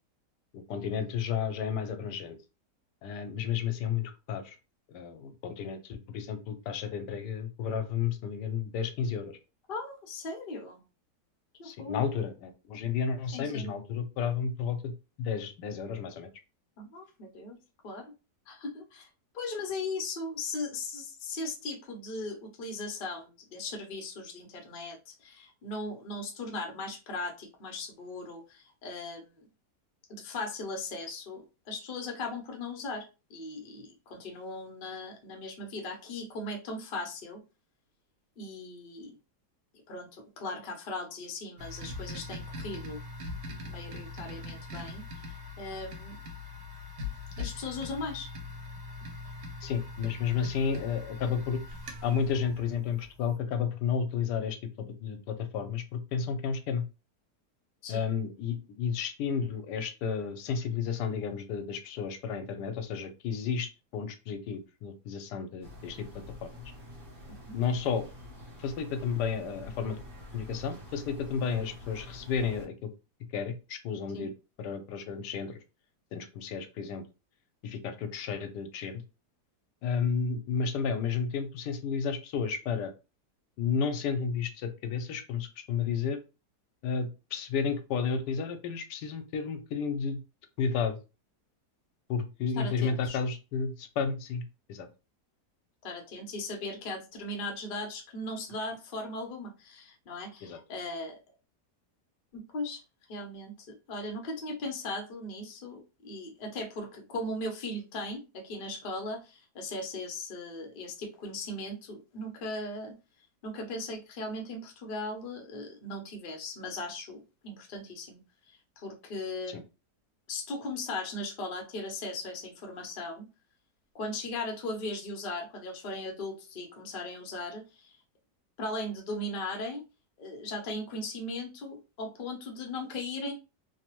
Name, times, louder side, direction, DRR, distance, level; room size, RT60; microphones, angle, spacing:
voice 1, 0.5-2.4 3.0-4.6 4.9-9.4 11.6-14.9 15.2-16.3 49.6-51.6 52.0-54.6 55.0-56.8 57.9-66.5 67.5-68.0 68.6-70.0 70.3-72.9 73.3-74.3 74.6-75.6 76.1-77.0 77.6-79.0 79.8-82.9 83.6-86.2 86.8-90.2 90.6-91.0 92.1-94.4 94.7-94.9 100.4-100.6 119.5-119.6, left 6 dB, 85° left, 7 dB, 1.2 m, -32 dB
voice 2, 9.7-10.8 11.6-12.0 13.3-13.7 16.8-17.6 17.8-18.1 18.5-19.1 19.3-29.4 30.1-37.4 38.4-39.2 39.9-43.0 43.7-46.2 47.4-48.3 50.3-50.5 57.8-58.0 67.5-67.6 74.1-74.3 92.6-93.2 95.8-101.2 102.3-102.8 103.1-113.0 113.4-118.2 118.5-119.6 120.3-123.3 123.9-127.9 128.6-129.8 130.2-133.3, left 2 dB, 55° left, 2 dB, 0.6 m, -38 dB
sound 1, 41.6-53.3, left 3 dB, 90° right, 1.4 m, -42 dB
sound 2, 65.6-72.7, left 1 dB, 60° right, 1.3 m, -47 dB
3.2 x 2.0 x 2.9 m, 0.29 s
omnidirectional pair, 1.8 m